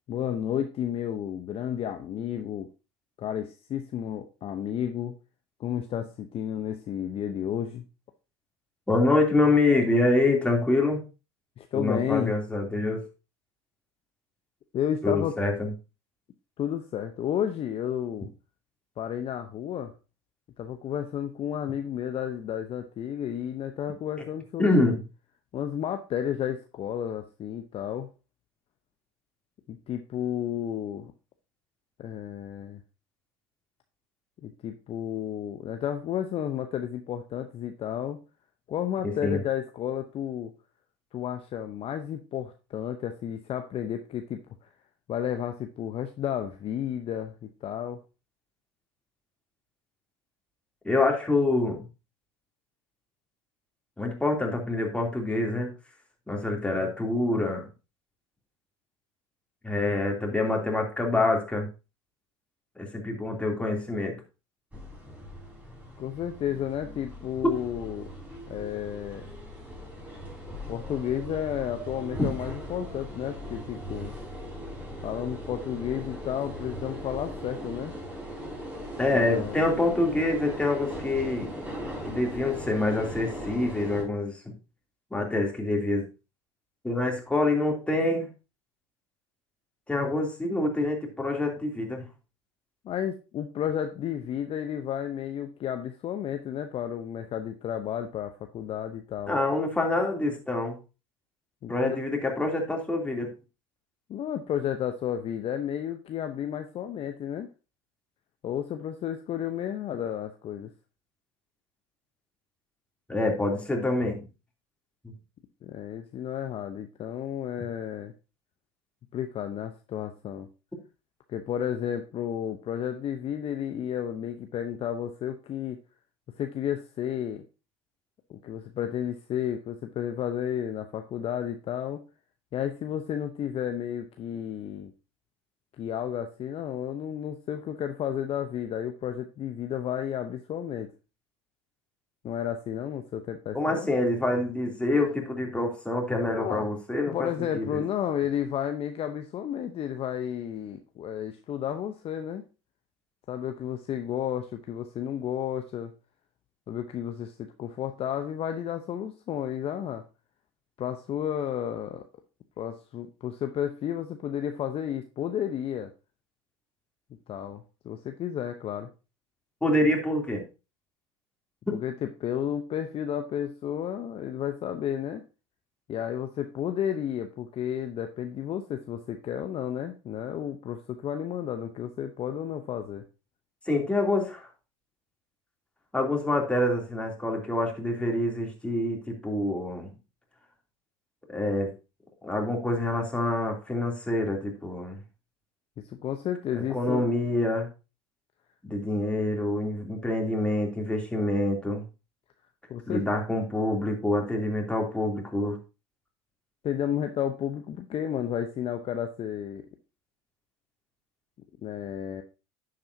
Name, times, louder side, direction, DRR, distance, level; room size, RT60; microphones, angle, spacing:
voice 1, 0.1-2.7 3.2-5.2 5.6-7.9 11.6-12.3 14.7-15.4 16.6-18.3 19.0-19.9 20.6-25.0 25.5-28.1 29.7-31.1 32.0-32.8 34.4-38.2 38.7-40.5 41.1-44.7 45.1-48.0 66.0-68.1 68.5-69.3 70.7-74.1 75.0-77.9 79.1-79.7 92.8-99.4 101.6-102.0 104.1-107.5 108.4-110.7 115.6-118.1 119.1-120.5 121.3-125.8 126.4-127.4 128.3-132.0 132.5-134.9 135.8-140.9 142.2-143.9 146.4-146.7 147.1-152.5 153.3-155.9 156.7-160.0 160.8-162.0 162.6-165.9 167.3-168.9 171.7-175.2 175.9-183.0 195.8-197.1 202.7-203.0 206.6-209.7 211.6-212.2, left 10 dB, 40° left, 7 dB, 0.9 m, -32 dB
voice 2, 8.9-11.0 11.7-13.0 15.0-15.7 24.6-25.0 39.0-39.4 50.8-51.8 54.0-55.7 56.3-57.7 59.6-61.7 62.8-64.2 72.2-72.3 79.0-81.5 82.1-84.4 85.1-86.1 86.8-88.3 89.9-92.1 99.3-100.8 101.7-103.3 113.1-114.3 115.0-115.1 143.5-147.3 147.5-147.8 169.6-170.4 171.7-171.8 183.6-184.5 185.9-189.9 191.3-191.7 192.2-195.0 196.5-197.7 198.6-201.8 202.9-205.6, left 2 dB, 10° left, 1 dB, 3.0 m, -26 dB
sound 1, 64.7-84.0, equal, 10° right, 4.5 m, -39 dB
10.5 x 7.7 x 2.8 m, 0.30 s
hypercardioid pair, 80°, 14 cm